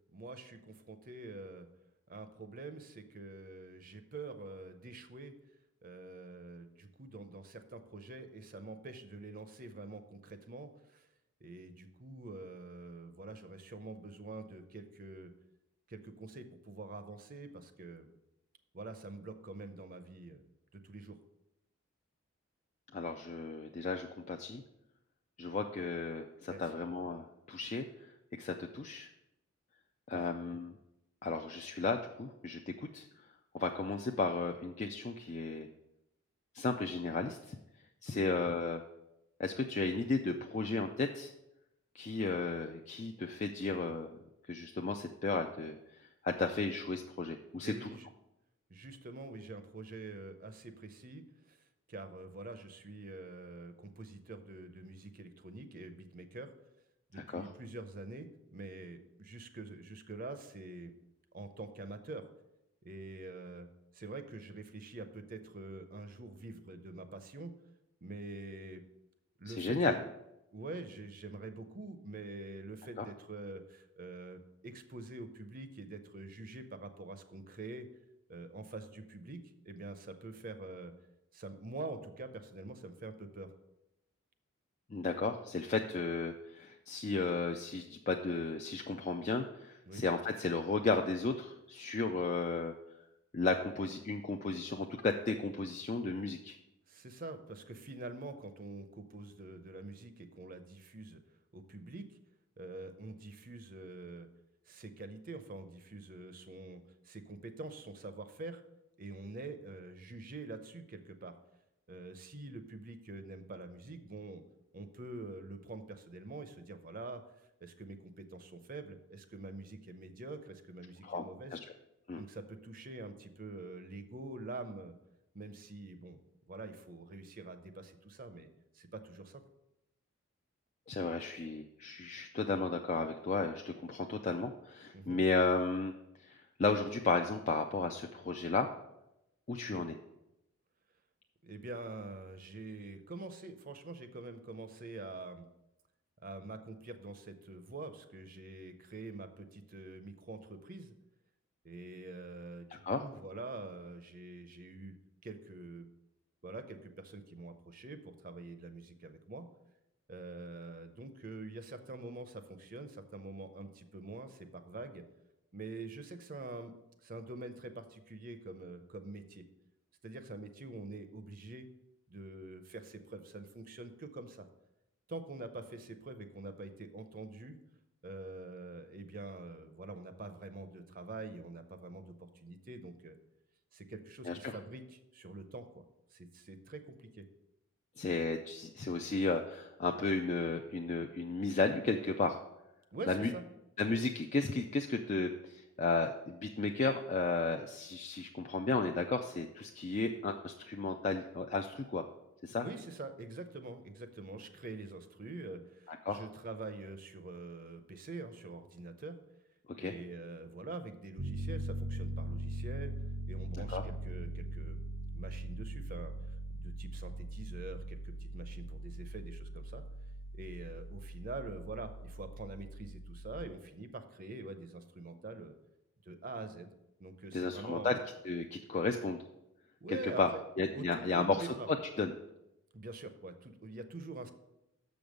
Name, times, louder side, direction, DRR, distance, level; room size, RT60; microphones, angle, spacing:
voice 1, 0.1-1.7 2.1-5.3 5.8-11.1 11.4-15.3 15.9-18.1 18.7-20.4 20.7-21.1 26.5-26.7 30.1-30.2 38.1-38.3 47.6-48.1 48.7-51.6 51.9-56.5 57.1-60.9 61.3-62.3 62.8-63.7 63.9-67.5 68.0-68.8 69.4-70.0 70.5-77.9 78.3-79.4 79.6-80.9 81.3-83.5 89.9-90.0 96.9-101.2 101.5-102.1 102.6-104.3 104.7-108.6 109.0-111.4 111.9-114.4 114.7-117.2 117.6-121.6 122.2-124.9 125.3-126.2 126.5-128.5 128.7-129.4 134.9-135.2 139.7-139.8 141.4-145.5 146.2-150.9 151.6-155.0 155.2-155.9 156.4-159.5 160.1-165.0 165.5-166.7 167.0-169.4 170.0-171.7 172.1-174.5 175.1-177.6 178.0-183.2 183.7-185.8 186.1-187.2 192.9-193.4 202.6-209.1 209.8-212.9 213.3-214.8 215.1-219.8 220.3-225.5 226.0-226.7 227.0-228.0 229.8-230.4 230.7-231.8 232.7-234.3, right 2 dB, 40° right, 10 dB, 0.6 m, -46 dB
voice 2, 22.9-24.6 25.4-27.9 28.4-29.1 30.1-30.7 31.2-32.6 32.9-33.0 33.5-35.7 36.5-37.6 38.0-38.8 39.4-41.3 41.9-44.2 44.5-45.7 46.2-47.9 57.2-57.5 69.5-69.9 73.0-73.1 84.9-92.7 93.3-96.6 121.0-121.2 121.5-121.6 122.1-122.2 130.9-135.9 136.2-138.7 139.5-139.9 152.7-153.0 184.2-184.5 188.0-192.4 193.1-193.3 193.8-202.0 202.4-202.7 205.9-206.2 209.8-209.9 213.7-213.8 227.3-228.0 228.2-229.2 229.9-232.1, left 3 dB, 35° left, 4 dB, 0.4 m, -34 dB
Piano, 211.2-223.4, right 1 dB, 90° right, 1.2 m, -41 dB
6.9 x 5.3 x 6.4 m, 0.87 s
head